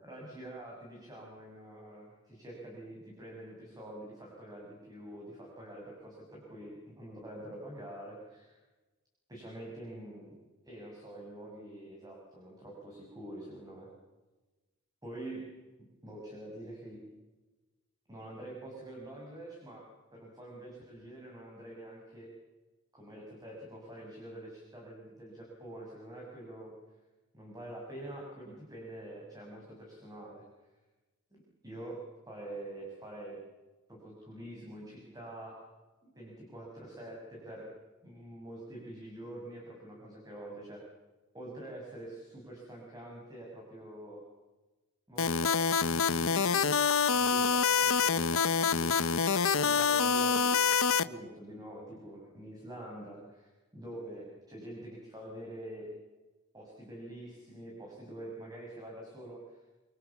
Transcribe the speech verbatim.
eh, girati, diciamo, in, uh, si cerca di, di prendere più soldi, di far pagare di più, di far pagare per cose per cui non dovrebbero pagare, specialmente in, eh, non so, in luoghi, esatto, non troppo sicuri, secondo me. Poi, boh, c'è da dire che non andrei in posti come il Bangladesh, ma per fare un viaggio del genere non andrei neanche, come hai detto te, tipo a fare il giro delle città del, del Giappone, secondo me quello non vale la pena, quello dipende, cioè è molto personale. Io fare, fare proprio turismo in città ventiquattro sette per molteplici giorni è proprio una cosa che odio, cioè oltre ad essere super stancante è proprio appunto, di nuovo, tipo in Islanda, dove c'è gente che ti fa vedere posti bellissimi, posti dove magari se vai da solo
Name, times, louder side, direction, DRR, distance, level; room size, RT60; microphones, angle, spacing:
voice 1, 0.0-8.6 9.3-10.4 10.6-13.9 15.0-15.4 16.0-17.0 18.1-19.8 20.1-22.3 22.9-26.7 27.3-30.5 31.3-32.0 32.3-33.4 33.9-35.6 36.0-37.7 38.0-40.8 41.3-44.2 45.1-46.7 47.1-49.1 49.5-55.9 56.5-59.6, right 1 dB, 20° right, -1 dB, 6.4 m, -46 dB
sound 1, 45.2-51.0, left 6 dB, 85° left, 0.9 m, -26 dB
27.5 x 23.5 x 7.1 m, 1.2 s
head